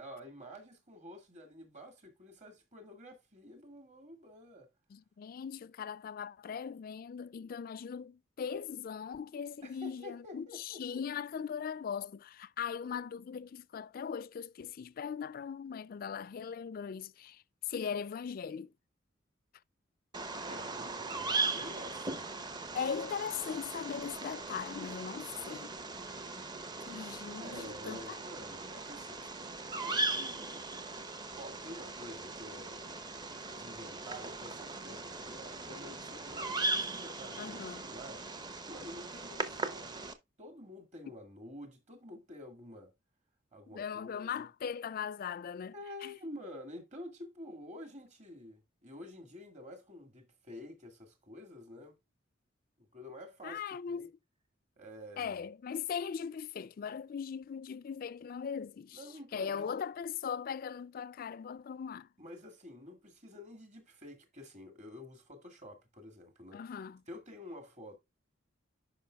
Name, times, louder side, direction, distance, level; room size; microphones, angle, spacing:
voice 1, 0.0-4.7 9.6-11.0 20.5-22.2 27.4-29.2 29.8-30.8 31.3-32.9 33.4-38.3 38.7-40.0 40.4-42.9 43.5-44.5 45.7-52.0 52.8-54.1 54.8-55.5 58.9-59.7 62.2-66.7 67.1-68.0, left 1 dB, 40° right, 2.0 m, -49 dB
voice 2, 4.9-18.7 22.7-25.7 26.9-28.2 37.4-37.8 43.7-45.7 46.0-46.1 53.4-54.1 55.2-59.0 59.3-62.1 66.5-67.0, left 7 dB, 50° left, 0.3 m, -39 dB
Bird vocalization bird call bird song, 20.1-40.1, right 3 dB, 20° right, 0.7 m, -39 dB
10.0 x 5.3 x 2.3 m
head